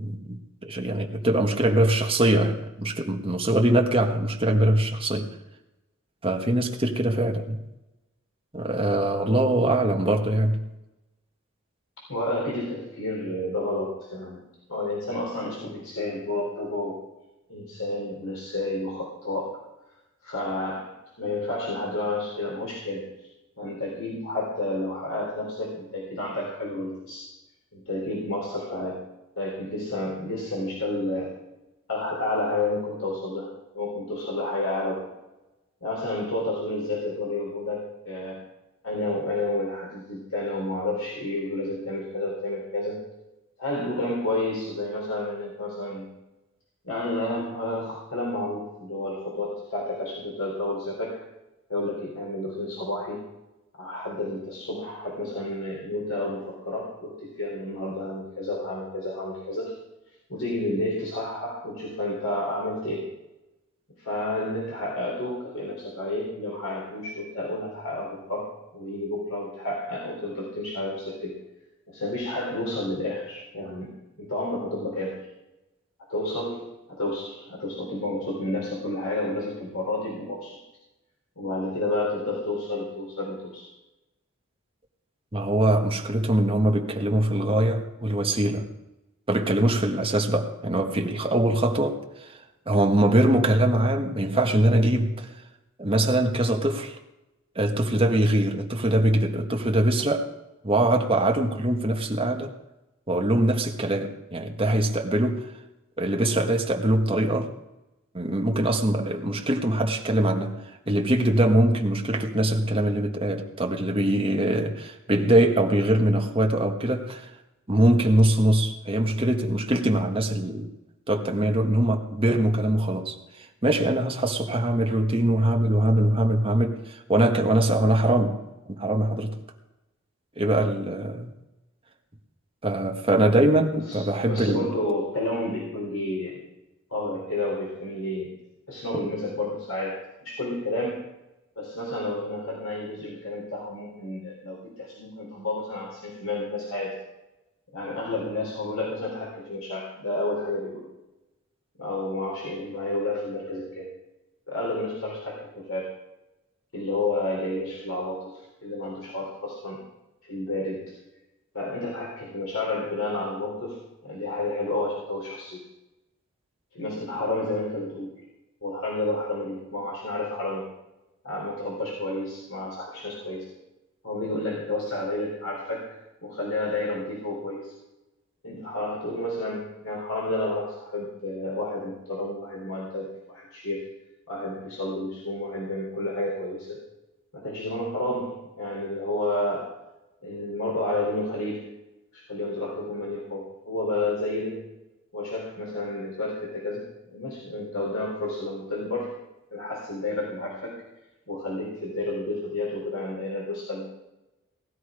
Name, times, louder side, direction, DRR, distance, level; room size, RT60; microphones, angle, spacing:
voice 1, 0.0-5.3 6.2-7.6 8.5-10.7 85.3-88.7 89.3-92.3 92.7-95.3 95.8-97.0 97.5-100.3 100.6-102.5 103.1-105.5 106.0-107.5 108.1-110.6 110.9-117.3 117.7-120.7 121.1-128.4 128.7-129.4 130.4-131.3 132.6-134.7, right 1 dB, 25° right, 3 dB, 1.5 m, -23 dB
voice 2, 12.1-14.4 14.7-17.0 17.5-19.6 20.2-23.3 23.6-27.3 27.7-29.0 29.4-31.3 31.9-33.5 33.7-35.1 35.8-38.4 38.8-43.0 43.6-46.2 46.8-51.2 51.7-53.2 53.8-59.7 60.3-63.1 64.0-71.3 71.9-73.9 74.2-75.3 76.1-80.6 81.4-83.7 133.9-136.4 136.9-138.3 138.7-141.0 141.6-147.0 147.7-150.9 151.8-153.9 154.5-155.9 156.7-159.8 160.2-160.9 161.5-165.6 166.7-168.2 168.6-170.7 171.2-173.5 174.0-175.9 176.2-177.7 178.4-183.9 184.3-186.8 187.3-189.7 190.2-191.7 192.1-194.6 195.1-199.1 199.5-200.7 201.3-203.9, left 2 dB, 80° left, -3 dB, 3.7 m, -30 dB
18.5 x 13.0 x 5.0 m, 0.96 s
head